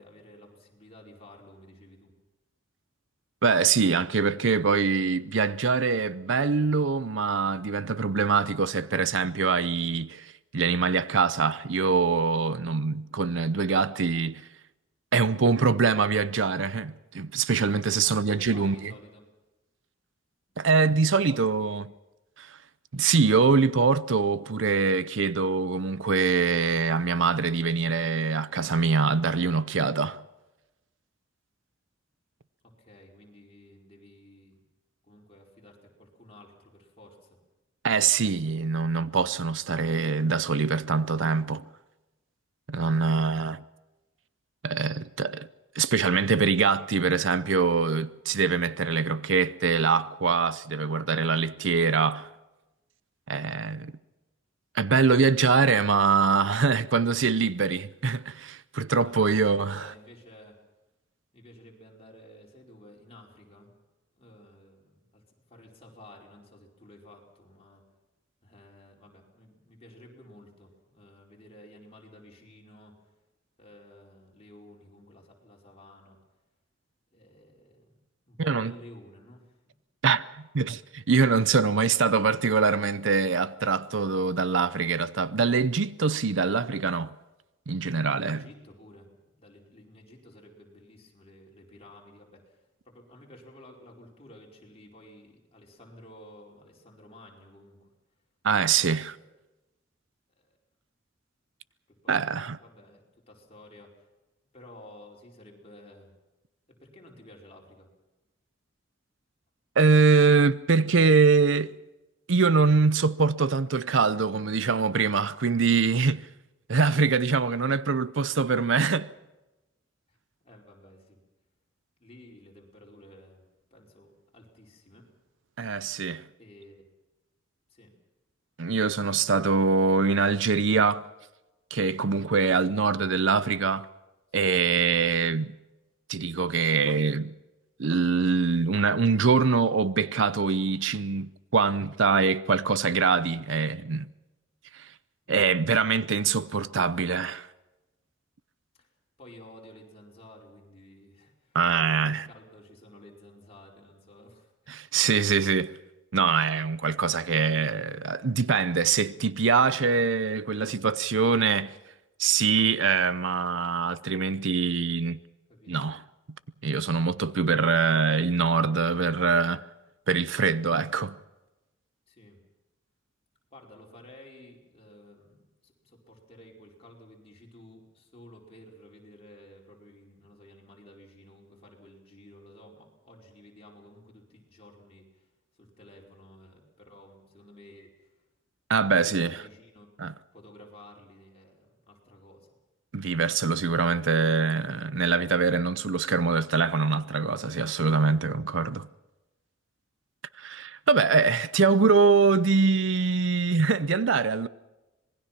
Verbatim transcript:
avere la possibilità di farlo, come dicevi tu. Beh, sì, anche perché poi viaggiare è bello, ma diventa problematico se per esempio hai gli animali a casa. Io non- con due gatti è un po' un problema viaggiare, eh, specialmente se sono Cosa viaggi fai di lunghi. solito? Eh, di solito sì, o li porto oppure chiedo comunque a mia madre di venire a casa mia a dargli un'occhiata. Ok, quindi devi comunque affidarti a qualcun altro per forza. Eh sì, non, non possono stare da soli per tanto tempo. Non, eh, t- specialmente per i gatti, per esempio, si deve mettere le crocchette, l'acqua, si deve guardare la lettiera. Eh, è bello viaggiare, ma quando si è liberi. Purtroppo Eh, io... a me invece mi piacerebbe andare, sai dove? In Africa, eh, al- fare il safari, non so se tu l'hai fatto, ma eh, vabbè, mi, mi piacerebbe molto eh, vedere gli animali da vicino, eh, leoni, comunque la, sa- la savana, eh, un Io po' da non... Re Leone, no? Io non sono mai stato particolarmente attratto dall'Africa, in realtà. Dall'Egitto sì, dall'Africa no, in generale. Dall'Egitto pure, dalle- in Egitto sarebbe bellissimo, le, le piramidi, vabbè, proprio- a me piace proprio la, la cultura che c'è lì, poi Alessandro, Alessandro Magno comunque. Ah, eh, sì. Che poi, Eh, vabbè, è tutta storia, però sì, sarebbe... E perché non ti piace l'Africa? eh, perché io non sopporto tanto il caldo, come diciamo prima, quindi l'Africa diciamo che non è proprio il posto per me. Eh, vabbè, sì. Lì le temperature, penso, altissime. Eh sì, E sì, io sono stato in Algeria, che è comunque al nord dell'Africa, e ti dico che l- un, un giorno ho beccato i cinquanta e qualcosa gradi, è, è veramente insopportabile. poi io odio le zanzare, quindi nel Ah, caldo ci sono le zanzare, non so. sì, sì, sì. No, è un qualcosa che dipende. Se ti piace quella situazione, sì, eh, ma altrimenti Capisco. no. Io sono molto più per eh, il nord, per, eh, per il freddo, ecco. Sì. Guarda, lo farei, eh, so- sopporterei quel caldo che dici tu solo per vedere proprio, i- non lo so, gli animali da vicino, comunque fare quel giro, lo so, ma oggi li vediamo comunque tutti i giorni sul telefono, eh, però secondo me Ah, beh, sì. vederli da vicino, Eh, fotografarli è un'altra cosa. viverselo sicuramente nella vita vera e non sullo schermo del telefono è un'altra cosa, sì, assolutamente concordo. Vabbè, eh, ti auguro di, di andare allora.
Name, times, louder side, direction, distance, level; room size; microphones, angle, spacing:
voice 1, 0.0-2.1 18.0-19.2 20.9-21.8 32.8-34.6 35.0-37.4 59.0-60.5 61.3-63.7 64.2-67.8 68.4-72.9 73.6-76.2 77.1-79.6 88.1-89.1 89.4-92.6 92.8-97.9 98.8-99.3 100.4-100.6 101.9-104.1 104.5-106.1 106.7-107.9 118.2-118.3 120.1-120.2 120.4-121.2 122.0-123.4 123.7-125.1 125.6-125.8 126.4-126.9 127.7-127.9 134.3-134.5 145.3-146.0 148.8-148.9 149.2-151.6 151.8-154.9 165.5-165.8 167.0-167.1 172.1-172.4 173.5-185.3 185.5-188.1 189.0-189.9 190.3-192.6, left 1 dB, 30° left, 4.8 m, -52 dB
voice 2, 3.4-14.4 15.1-18.9 20.6-21.8 22.4-22.6 22.9-30.2 37.8-41.6 42.7-43.6 44.6-45.5 45.8-52.3 53.3-53.9 54.7-59.8 78.4-78.7 80.0-87.1 87.7-88.4 98.4-99.2 102.1-102.6 109.8-111.7 112.3-116.2 116.7-119.1 125.6-126.3 128.6-131.0 131.7-133.9 134.3-135.6 136.1-137.3 137.8-144.1 144.7-144.8 145.3-147.5 151.5-152.2 154.7-155.7 156.1-161.7 162.2-165.2 165.7-166.0 166.6-169.6 170.1-171.1 188.7-189.4 190.0-190.1 192.9-198.9 200.4-204.5, right 5 dB, 75° right, 0.6 m, -24 dB
26.0 x 20.0 x 5.9 m
head